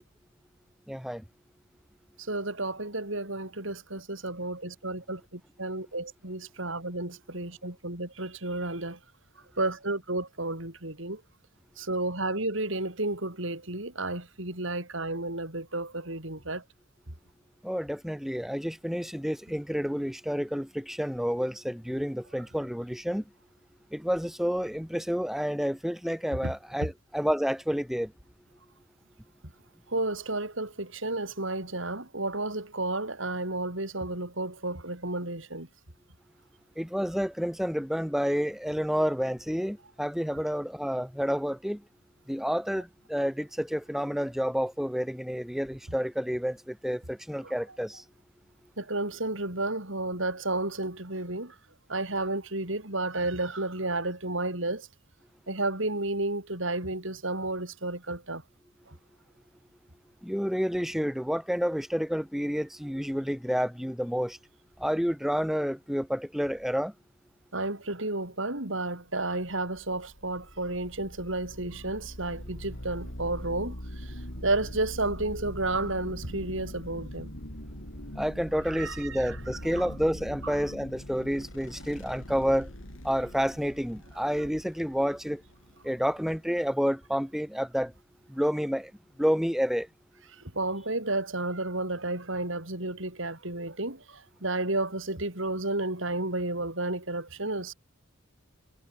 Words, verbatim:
Yeah, hi. So, the topic that we are going to discuss is about historical fiction, essays, travel, inspiration from literature, and uh, personal growth found in reading. So, have you read anything good lately? I feel like I'm in a bit of a reading rut. Oh, definitely. I just finished this incredible historical fiction novel set during the French Revolution. It was so impressive, and I felt like I, wa- I, I was actually there. Oh, historical fiction is my jam. What was it called? I'm always on the lookout for recommendations. It was The Crimson Ribbon by Eleanor Vance. Have you ever heard, uh, heard about it? The author uh, did such a phenomenal job of uh, wearing in a real historical events with uh, fictional characters. The Crimson Ribbon, oh, that sounds intriguing. I haven't read it, but I'll definitely add it to my list. I have been meaning to dive into some more historical stuff. You really should. What kind of historical periods usually grab you the most? Are you drawn uh, to a particular era? I'm pretty open, but I have a soft spot for ancient civilizations like Egypt and or Rome. There is just something so grand and mysterious about them. I can totally see that. The scale of those empires and the stories we still uncover are fascinating. I recently watched a documentary about Pompeii uh, that blow me my, blow me away. Pompeii, that's another one that I find absolutely captivating. The idea of a city frozen in time by a volcanic eruption is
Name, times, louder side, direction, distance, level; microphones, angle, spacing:
voice 1, 0.9-1.2 17.6-23.2 23.9-28.1 36.8-41.8 42.3-48.0 60.2-64.4 64.8-66.9 78.2-82.7 83.0-85.4 85.8-87.9 88.3-88.9 89.2-89.9, equal, ahead, 2.1 m, -29 dB
voice 2, 2.3-9.0 9.6-11.2 11.8-16.6 26.4-26.5 29.9-35.7 47.4-47.5 48.8-51.5 51.9-54.9 55.5-58.4 58.9-59.0 67.5-74.1 74.4-77.3 78.7-79.4 79.8-79.9 80.4-80.5 90.5-97.7, right 2 dB, 65° right, 5.0 m, -32 dB
sound 1, 69.5-86.7, equal, 65° left, 7.7 m, -42 dB
head